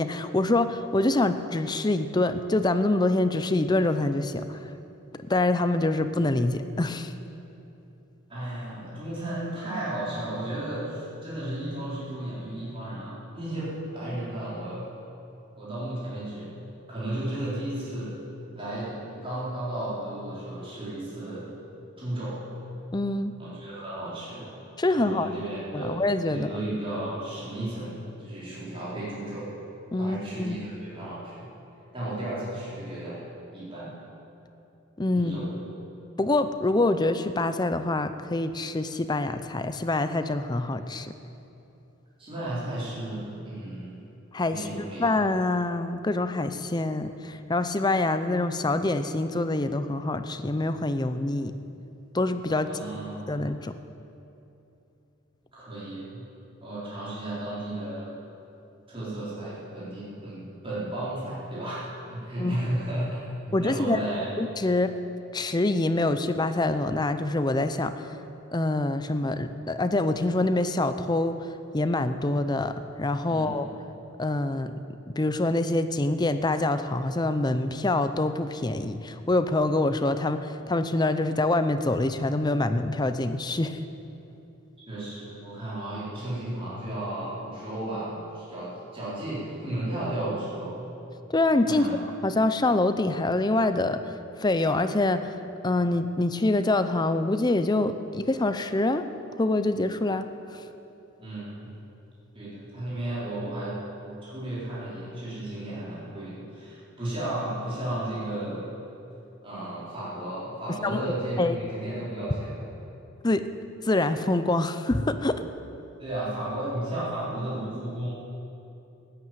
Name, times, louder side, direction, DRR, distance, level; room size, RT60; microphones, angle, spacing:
voice 1, 0.0-4.6 5.2-7.1 22.9-23.3 24.8-25.3 25.7-26.5 29.9-30.6 35.0-35.5 36.2-41.1 44.3-44.7 45.0-51.5 52.1-52.7 53.3-53.7 62.4-62.6 63.5-64.0 64.4-65.0 65.3-68.0 68.5-71.5 71.7-73.7 74.2-74.7 75.1-83.8 91.3-91.9 92.2-94.1 94.4-95.4 95.6-99.1 99.4-100.6 110.8-111.0 111.4-111.6 113.2-113.5 113.8-115.4, left 2 dB, 20° left, 10 dB, 0.6 m, -25 dB
voice 2, 8.3-14.9 15.6-16.5 16.9-18.1 18.5-21.5 22.0-22.4 23.4-24.5 24.9-26.0 26.3-29.5 30.0-31.5 31.9-33.2 33.5-33.9 35.1-35.6 42.2-44.1 44.5-45.0 52.6-53.3 55.5-56.3 56.6-58.1 58.9-61.8 62.1-63.2 63.5-64.3 73.3-73.6 84.9-90.8 91.6-92.0 101.2-101.7 102.3-103.7 104.0-108.7 109.4-112.7 116.0-118.1, right 1 dB, 25° right, -9 dB, 4.2 m, -34 dB
14.5 x 9.4 x 9.3 m, 2.8 s
head